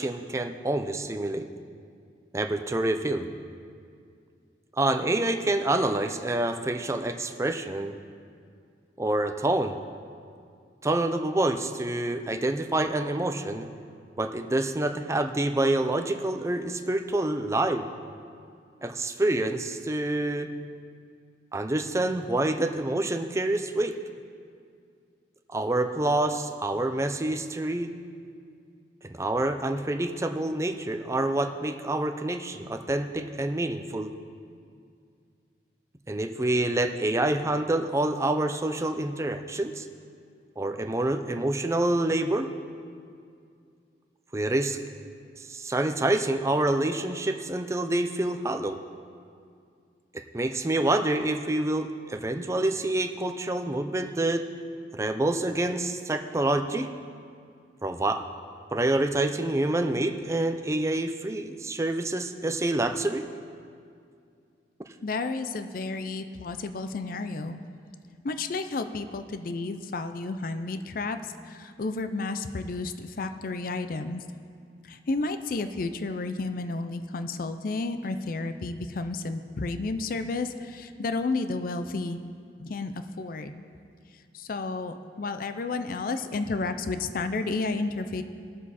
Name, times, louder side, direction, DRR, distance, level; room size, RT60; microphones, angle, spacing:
voice 1, 0.0-1.5 2.3-3.3 4.8-8.0 9.0-9.8 10.8-13.7 14.2-17.9 18.8-20.5 21.5-23.9 25.5-27.9 29.0-34.1 36.1-39.8 40.6-42.5 44.3-44.8 45.4-48.8 50.3-54.4 54.9-56.9 57.8-58.2 58.7-63.3, right 2 dB, 15° right, 7 dB, 0.5 m, -27 dB
voice 2, 65.0-67.6 68.2-74.2 74.8-82.2 82.6-83.6 84.3-88.2, left 3 dB, 50° left, 9 dB, 0.5 m, -32 dB
18.5 x 7.3 x 4.2 m, 2.3 s
head